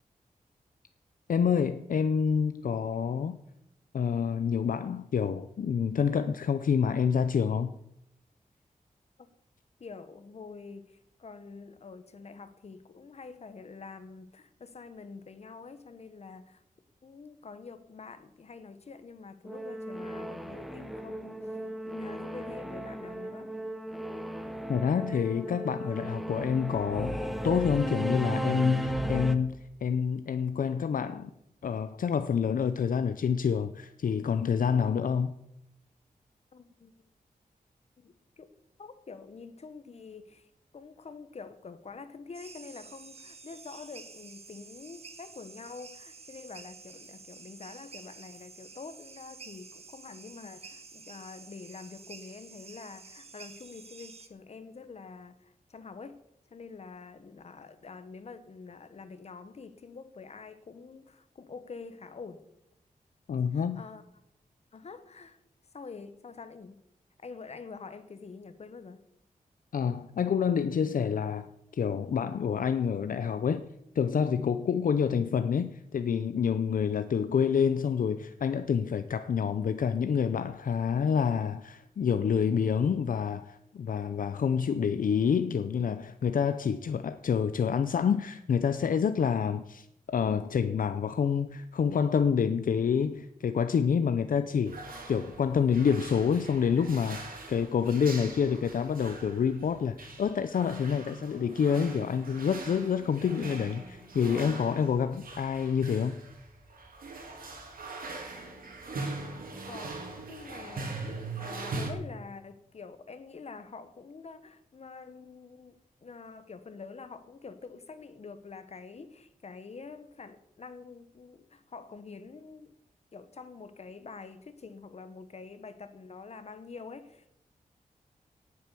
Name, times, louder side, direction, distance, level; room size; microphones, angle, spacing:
voice 1, 1.3-3.4 3.9-7.7 24.7-31.3 31.6-35.3 63.3-63.8 69.7-71.5 71.7-73.7 73.9-94.8 95.1-106.2, left 7 dB, 70° left, 0.6 m, -28 dB
voice 2, 9.8-16.6 17.0-21.6 21.8-23.5 36.5-37.1 38.0-38.5 38.8-40.5 40.7-56.2 56.5-62.4 63.5-64.0 64.7-65.4 65.7-66.8 67.2-69.0 109.7-109.9 110.3-122.7 123.1-127.3, left 4 dB, 50° left, 1.2 m, -46 dB
Singing / Musical instrument, 19.4-29.3, equal, ahead, 1.1 m, -35 dB
sound 1, 42.3-54.3, right 4 dB, 45° right, 1.3 m, -50 dB
sound 2, 94.6-111.9, right 3 dB, 85° right, 3.4 m, -42 dB
17.5 x 7.9 x 6.9 m
wide cardioid pair, 180°, 15 cm